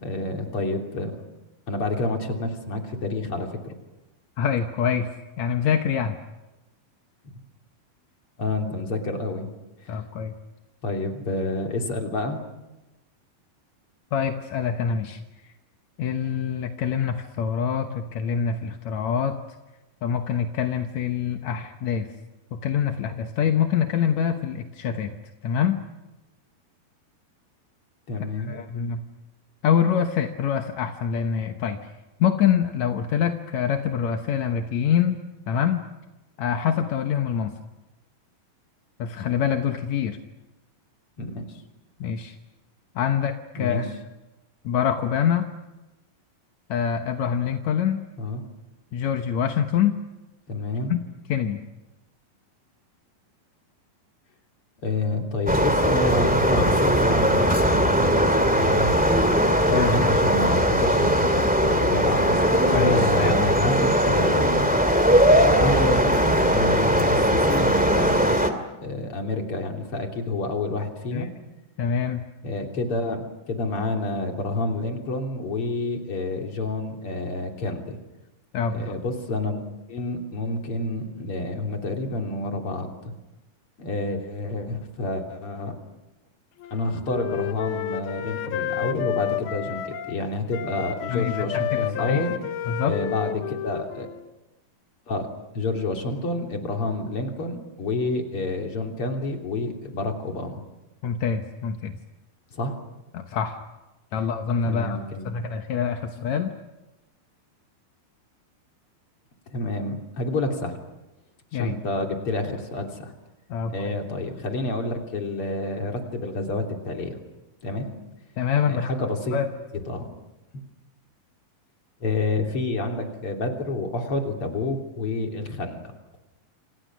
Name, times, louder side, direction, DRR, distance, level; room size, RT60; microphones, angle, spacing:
voice 1, 0.0-1.2 1.7-3.7 8.4-9.5 9.8-10.0 10.8-12.4 28.1-28.5 41.2-41.4 43.5-43.8 48.2-48.4 50.5-50.9 54.8-59.3 59.9-62.4 62.9-64.7 65.3-68.4 68.8-71.3 72.4-78.0 78.7-79.6 79.9-83.1 83.8-85.7 86.7-92.4 92.9-94.1 95.1-95.3 95.5-100.6 102.5-102.8 104.6-105.3 109.5-110.8 111.5-113.1 113.7-117.2 117.6-117.9 118.7-119.4 119.9-120.2 122.0-125.8, left 2 dB, 35° left, 2 dB, 3.7 m, -29 dB
voice 2, 4.4-5.1 5.4-6.2 9.9-10.3 14.1-15.5 16.0-19.4 20.0-22.1 22.5-25.1 25.4-25.8 28.4-29.0 29.6-31.8 32.2-35.2 35.5-35.8 36.4-37.5 39.0-40.2 42.0-42.4 43.0-43.9 44.6-45.5 46.7-48.0 48.9-50.0 50.9-51.0 51.3-51.6 59.7-60.0 62.7-63.5 71.1-71.3 71.8-72.2 78.5-78.9 91.1-92.2 92.7-93.0 101.0-101.9 103.1-103.6 104.1-105.0 105.3-106.5 111.5-111.8 113.5-114.0 118.4-119.5, left 8 dB, 65° left, 5 dB, 1.9 m, -25 dB
sound 1, 55.5-68.5, equal, 5° right, 1.3 m, -20 dB
Wind instrument woodwind instrument, 86.6-90.2 90.5-94.3, left 11 dB, 80° left, 3.0 m, -31 dB
29.0 x 27.5 x 6.3 m, 1.0 s
omnidirectional pair, 4.4 m